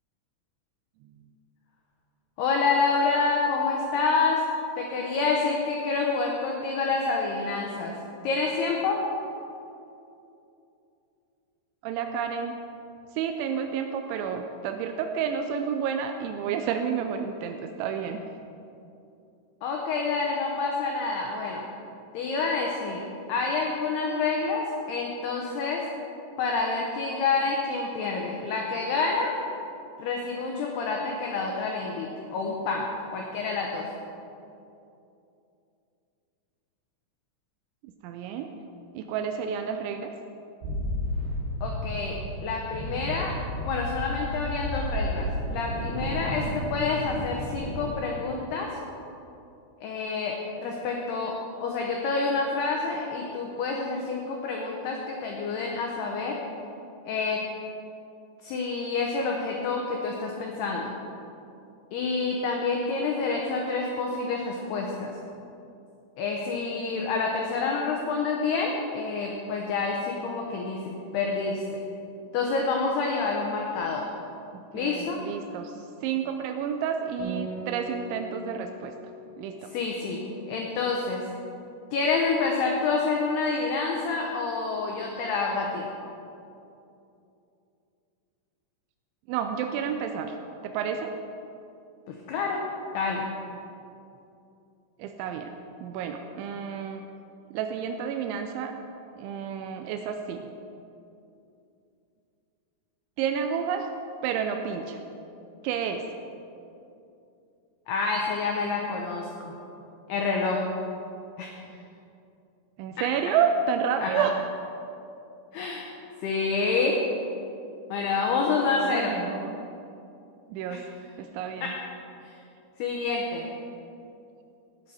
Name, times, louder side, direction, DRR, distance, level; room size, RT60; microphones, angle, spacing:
voice 1, 2.4-4.4 4.8-8.0 8.2-9.0 19.6-21.6 22.1-23.0 23.3-25.8 26.4-29.4 30.0-33.9 41.6-42.2 42.4-43.3 43.6-48.7 49.8-56.4 57.1-57.4 58.4-60.9 61.9-65.1 66.2-71.8 72.3-74.0 74.7-75.2 79.7-81.2 81.9-85.9 92.1-92.6 92.9-93.3 107.9-109.5 110.1-110.7 111.4-111.5 114.0-114.3 115.5-115.9 116.2-117.0 117.9-119.2 121.6-121.7 122.2-122.4 122.8-123.5, left 4 dB, 80° left, 0 dB, 2.4 m, -28 dB
voice 2, 11.8-12.6 13.1-18.2 38.0-38.5 38.9-40.1 74.5-78.9 79.4-79.7 89.3-90.4 90.6-91.2 95.0-95.5 95.8-97.1 97.5-98.7 99.2-100.5 103.2-103.9 104.2-105.0 105.6-106.1 112.8-114.4 118.8-119.6 120.5-120.8 121.2-121.7, right 7 dB, 85° right, 5 dB, 2.7 m, -30 dB
sound 1, 40.6-47.9, equal, 65° right, 3.4 m, -32 dB
Acoustic guitar, 77.2-80.9, right 1 dB, 45° right, 3.1 m, -41 dB
17.0 x 8.1 x 4.2 m, 2.7 s
omnidirectional pair, 5.8 m